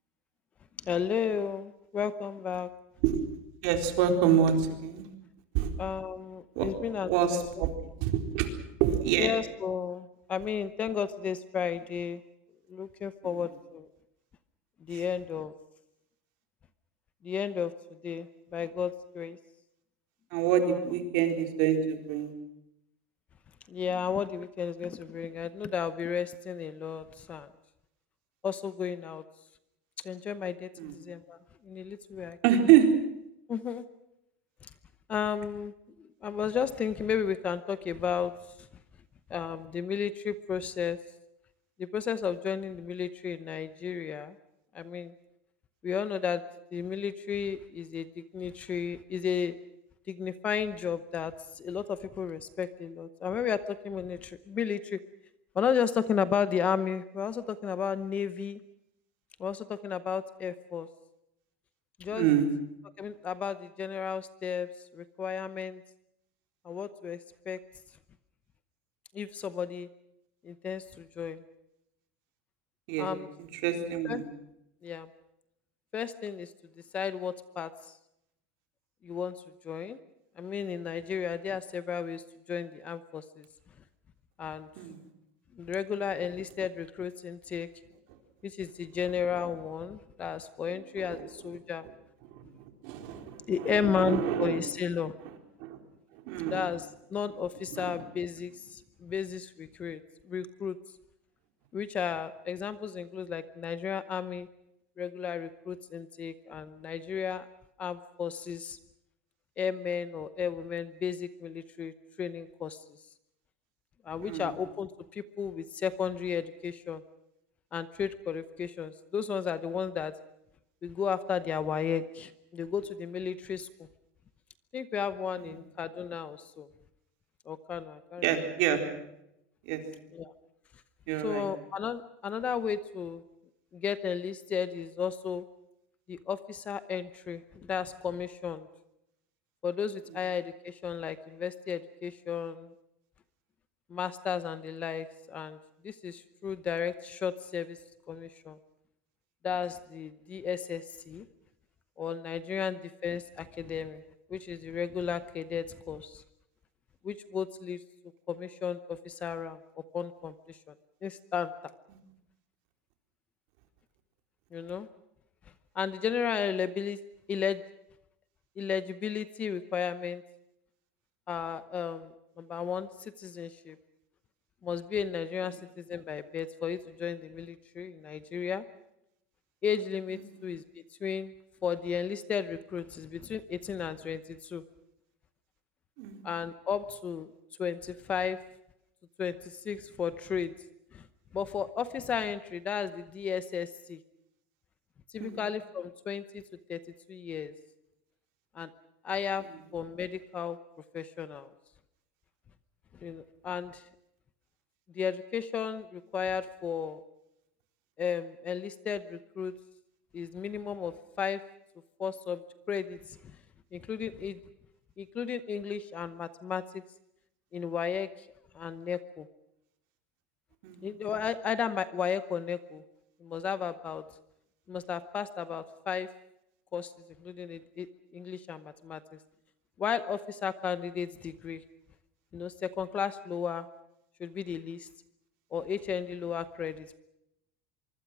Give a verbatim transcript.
Hello, welcome back. Yes, welcome once again. Um, it's been What, an what's awesome. Yeah, yeah? so I mean, thank God today's Friday. Looking forward to the end of the end of today by God's grace. And what the weekend is going to bring? Yeah, and what the weekend is going to bring. I know that I'll be resting a lot and also going out to enjoy my day to December in a little way I can. Um, I was just thinking maybe we can talk about um, the military process, the process of joining the military in Nigeria. I mean, we all know that the military is a dignitary, is a dignifying job that a lot of people respect a lot. And when we are talking military, military, we're not just talking about the army. We're also talking about navy. We're also talking about air force. Just talking about the general steps, requirements, and what to expect if somebody intends to join. Yeah, Um, interesting first, one. yeah. First thing is to decide what parts you want to join. I mean, in Nigeria, there are several ways to join the armed forces, and the regular enlisted recruit intake, which is the general one, that's for entry as a soldier, the airman or a sailor. That's non-officer basics basics recruit recruits, which are examples include like Nigerian Army regular recruits intake and Nigeria Armed Forces airmen or airwomen basic military training courses, uh, which are open to people with secondary education and trade qualifications. Those ones are the ones that we go after their W A E C. They go to the military school. I think we have one in Kaduna also or Kano, I can't Yeah, remember. yeah, yes, Yeah. you're right. So another another way to get enlisted is also the officer entry. That's commissioned for those with higher education like university education, masters and the likes. And this is through direct short service commission. That's the D S S C or Nigerian Defense Academy, which is the regular cadet course, which both leads to commissioned officer rank upon completion, instant, you know. And the general eligibility, eleg- eligibility requirements are um, number one, citizenship. Must be a Nigerian citizen by birth for you to join the military in Nigeria. Age limit too is between, for the enlisted recruits, is between eighteen and twenty-two, and up to twenty-five to twenty-six for trades. But for officer entry, that's the D S S C, typically from twenty to thirty-two years, and higher for medical professionals. You know, and the education required for um, enlisted recruits is minimum of five to four subject credits, including it, including English and mathematics in W A E C and NECO. In- or ei- Either ma- W A E C or NECO, you must have about you must have passed about five courses, including it, it, English and mathematics. While officer candidates degree, you know, second class lower should be the least, or H N D lower credits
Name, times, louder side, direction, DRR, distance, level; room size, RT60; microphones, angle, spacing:
voice 1, 0.8-2.7 5.8-7.4 9.2-12.2 12.7-13.9 14.8-15.5 17.2-17.7 18.0-19.4 20.6-20.8 23.7-27.5 28.4-29.2 30.0-31.4 31.6-32.4 33.5-33.8 34.6-34.7 35.1-35.7 36.0-38.3 39.3-41.0 41.8-44.3 44.7-45.1 45.8-46.4 46.7-49.5 50.1-55.0 55.5-58.6 59.4-60.9 62.0-62.3 63.0-65.8 66.6-67.2 67.5-67.6 69.1-69.9 70.4-71.4 73.0-73.3 74.0-74.2 74.8-75.1 75.9-76.5 76.9-77.9 79.0-79.3 79.6-80.0 80.4-82.2 82.5-83.4 84.4-84.7 85.5-87.7 88.4-91.9 93.5-95.2 96.5-100.0 100.3-100.8 101.7-104.5 105.0-107.5 107.8-108.8 109.6-111.9 112.2-112.8 114.0-117.0 117.7-120.1 120.8-123.9 124.7-126.7 127.5-128.3 130.1-130.3 131.2-133.2 133.7-135.4 136.1-138.7 139.6-142.7 143.9-145.6 145.8-147.8 148.1-148.6 149.4-151.3 152.0-154.0 154.3-156.2 157.0-157.8 158.3-159.6 159.9-160.7 161.0-161.5 164.5-164.9 165.7-167.0 167.3-167.6 168.6-170.2 171.3-173.8 174.6-178.6 179.6-180.6 181.0-181.3 181.6-184.6 186.2-187.3 187.6-188.4 189.2-190.5 190.9-191.1 191.3-194.0 195.1-196.4 196.7-196.8 197.1-197.5 198.5-198.7 199.0-199.4 199.7-200.6 200.9-201.5 203.0-203.8 204.9-207.0 208.0-209.5 210.1-211.4 212.0-212.4 212.7-213.2 213.7-214.4 215.0-216.8 217.5-218.3 218.5-219.3 220.8-222.8 223.2-224.0 224.7-226.1 226.7-226.9 227.2-227.9 228.1-229.2 229.8-231.6 232.3-233.7 234.2-234.9 235.5-237.0, left 7 dB, 20° left, 13 dB, 0.8 m, -34 dB
voice 2, 3.6-5.0 5.5-5.7 6.6-6.7 7.1-7.7 8.0-8.5 8.8-9.3 14.9-15.0 20.3-22.3 30.8-30.9 32.4-32.9 62.1-62.5 72.9-73.1 73.5-74.2 84.8-85.0 91.1-91.3 92.3-92.4 92.8-94.6 95.6-95.8 96.3-96.6 97.7-97.9 114.2-114.5 125.4-125.5 128.2-128.8 129.7-129.8 131.1-131.5 186.0-186.2 195.2-195.4 220.6-220.8, right 9 dB, 55° right, 5 dB, 4.1 m, -26 dB
24.5 x 24.5 x 6.2 m, 0.81 s
supercardioid pair, 175°, 7 cm